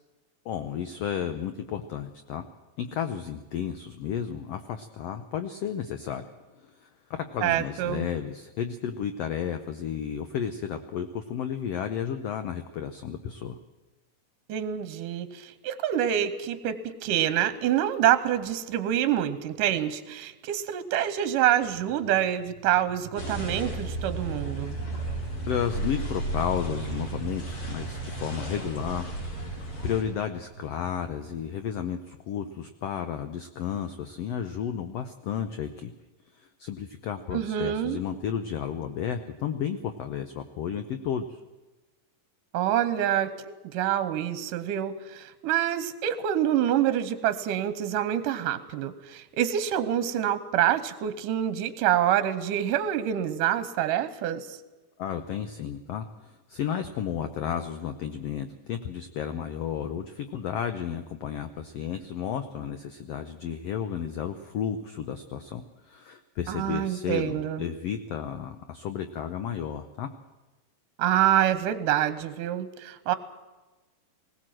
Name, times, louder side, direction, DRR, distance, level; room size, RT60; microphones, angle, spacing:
voice 1, 0.4-2.4 2.8-6.2 6.6-13.6 25.5-29.1 29.6-35.9 36.3-41.4 55.0-70.1, left 8 dB, 80° left, 9 dB, 1.4 m, -33 dB
voice 2, 7.4-8.1 14.5-24.8 37.3-38.0 42.5-43.3 43.7-54.6 66.5-67.6 71.0-73.2, right 11 dB, 80° right, 13 dB, 2.4 m, -26 dB
sound 1, 21.7-31.8, right 5 dB, 30° right, 3.5 m, -44 dB
sound 2, 23.2-30.0, right 1 dB, 50° left, 6.2 m, -34 dB
20.5 x 17.5 x 7.7 m, 1.1 s
omnidirectional pair, 4.0 m